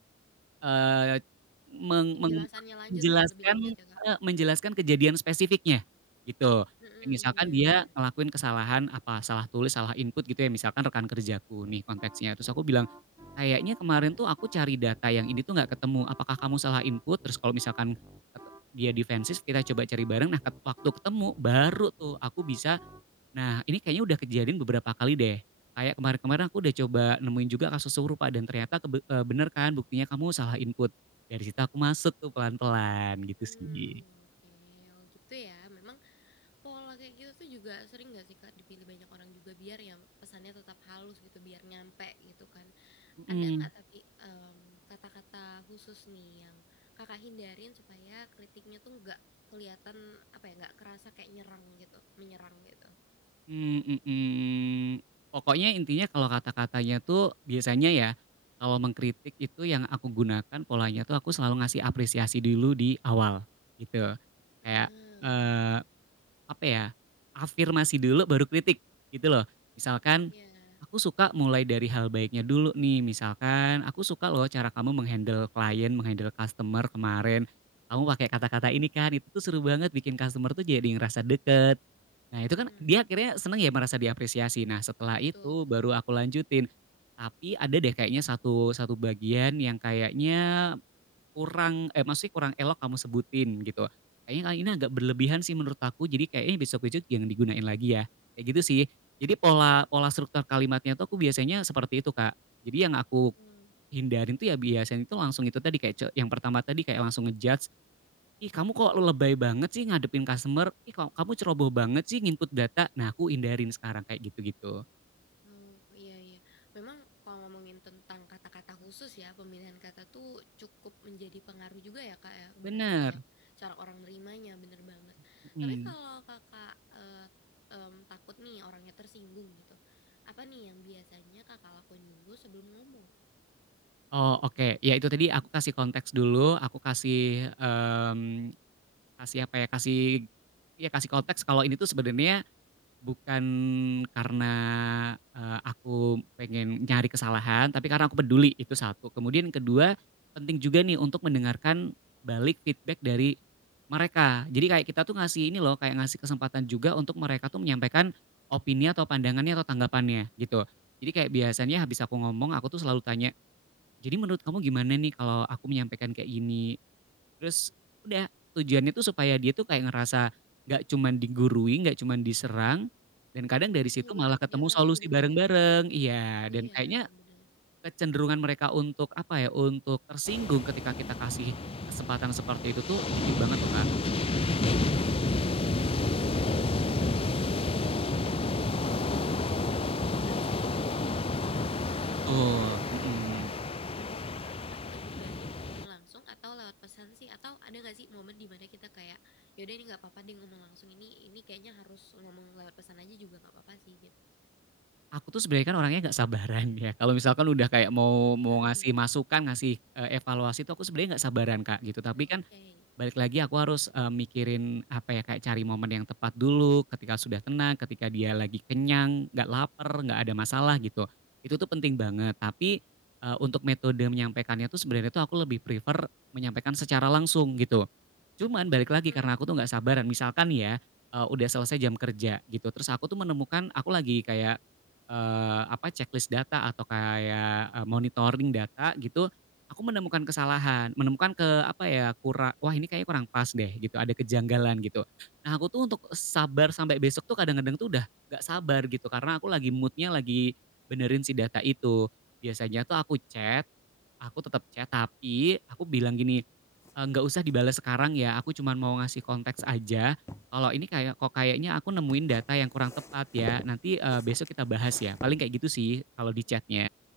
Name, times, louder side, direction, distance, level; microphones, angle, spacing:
voice 1, 0.6-1.2 1.7-2.5 2.9-3.7 4.0-5.8 6.4-6.7 7.0-12.9 13.4-18.0 18.7-20.4 20.7-22.8 23.3-25.4 25.8-30.9 31.3-34.0 43.3-43.7 53.5-55.0 55.3-58.1 58.6-59.1 59.4-63.4 63.9-64.2 64.6-64.9 65.2-65.8 66.6-66.9 67.4-68.8 69.1-69.5 69.8-70.3 70.9-77.5 77.9-81.8 82.3-86.7 87.2-90.8 91.4-93.9 94.3-98.1 98.4-98.9 99.2-102.3 102.7-103.3 103.9-107.6 108.4-110.7 111.0-114.8 122.6-123.1 125.6-125.9 134.1-138.6 139.2-140.3 140.8-142.4 143.0-150.0 150.4-151.9 152.2-153.4 153.9-158.1 158.5-160.7 161.0-163.3 164.0-166.8 167.4-167.7 168.0-168.3 168.6-170.3 170.7-172.9 173.3-177.1 178.0-180.9 181.2-181.5 181.9-183.9 192.3-193.5 205.1-212.4 213.0-221.1 221.4-222.8 223.2-226.1 226.3-227.9 228.4-230.8 231.1-234.6 235.1-239.3 239.8-245.0 245.4-250.5 250.9-252.1 252.4-253.6 254.2-256.4 257.0-260.2 260.5-266.9, right 5 dB, 80° right, 0.5 m, -28 dB
voice 2, 2.1-4.0 6.8-7.9 33.4-49.2 49.5-53.0 64.6-65.9 70.3-70.8 82.5-82.9 85.2-85.9 103.4-103.7 115.4-127.3 127.7-133.1 148.7-148.8 173.9-175.5 176.5-177.5 193.0-204.1 208.5-208.9 212.1-212.9 229.1-229.4, left 3 dB, 60° left, 3.4 m, -51 dB
sound 1, 11.6-23.0, right 1 dB, 15° right, 7.5 m, -51 dB
sound 2, 180.3-195.9, left 2 dB, 30° left, 0.9 m, -30 dB
sound 3, 256.8-259.2 259.6-260.5 261.9-266.0, left 1 dB, 15° left, 5.0 m, -46 dB
head